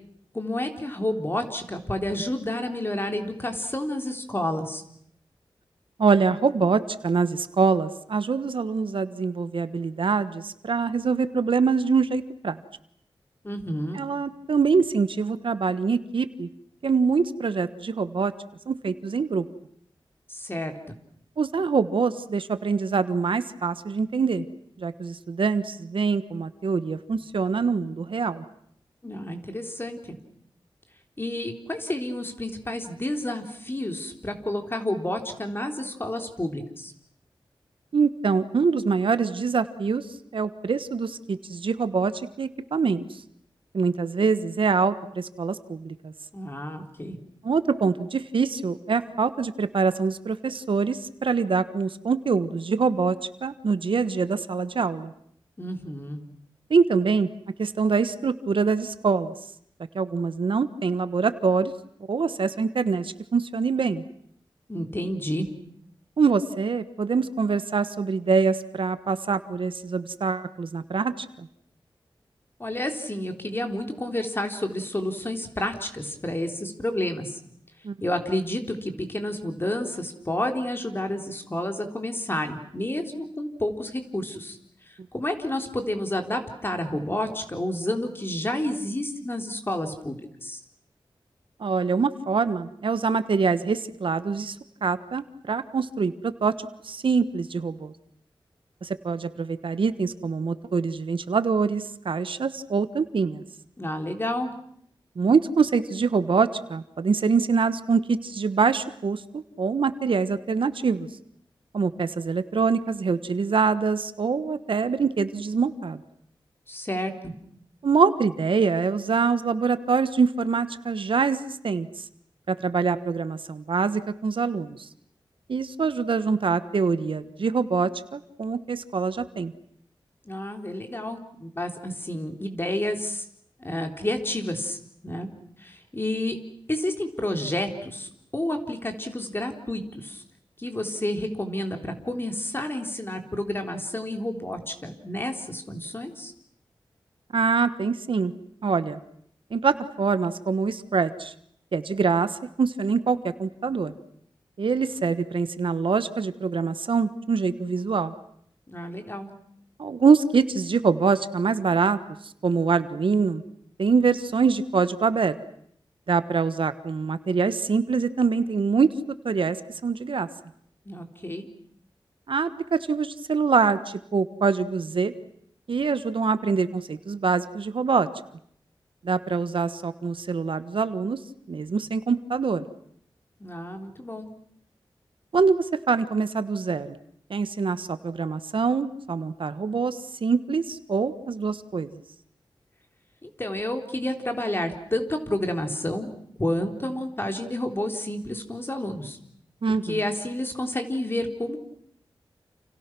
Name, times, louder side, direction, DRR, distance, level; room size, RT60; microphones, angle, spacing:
voice 1, 0.3-4.8 13.4-14.0 20.3-21.0 29.0-30.0 31.2-36.9 46.3-47.2 55.6-56.2 64.7-65.5 72.6-77.4 78.0-84.6 84.8-90.6 103.8-104.5 116.7-117.3 130.3-133.3 133.6-134.8 135.0-135.3 135.6-136.4 136.7-140.2 140.6-146.3 158.7-159.3 170.9-171.5 183.4-184.3 193.2-196.1 196.4-199.2 199.7-201.6, left 1 dB, 25° left, 5 dB, 3.9 m, -30 dB
voice 2, 6.0-12.6 13.9-16.5 16.8-18.3 18.7-19.5 21.4-24.4 24.8-28.4 37.9-40.1 40.3-43.0 43.7-46.1 47.4-53.1 53.4-55.1 56.7-57.3 57.6-59.3 59.9-61.7 62.1-64.0 66.2-71.5 77.8-77.9 91.6-94.6 94.8-96.5 96.8-97.9 98.8-103.4 105.2-111.1 111.7-116.0 117.8-121.9 122.5-124.9 125.5-129.5 147.3-148.3 148.6-149.0 149.5-151.3 151.7-153.9 154.6-158.1 159.8-162.0 162.4-163.4 163.8-165.3 166.1-168.9 169.2-170.3 172.3-175.1 175.7-178.1 179.0-181.2 181.5-182.6 185.3-187.0 187.3-191.9 199.6-200.0, right 5 dB, 75° right, 12 dB, 1.3 m, -24 dB
30.0 x 29.0 x 6.1 m, 0.67 s
wide cardioid pair, 85°, 9 cm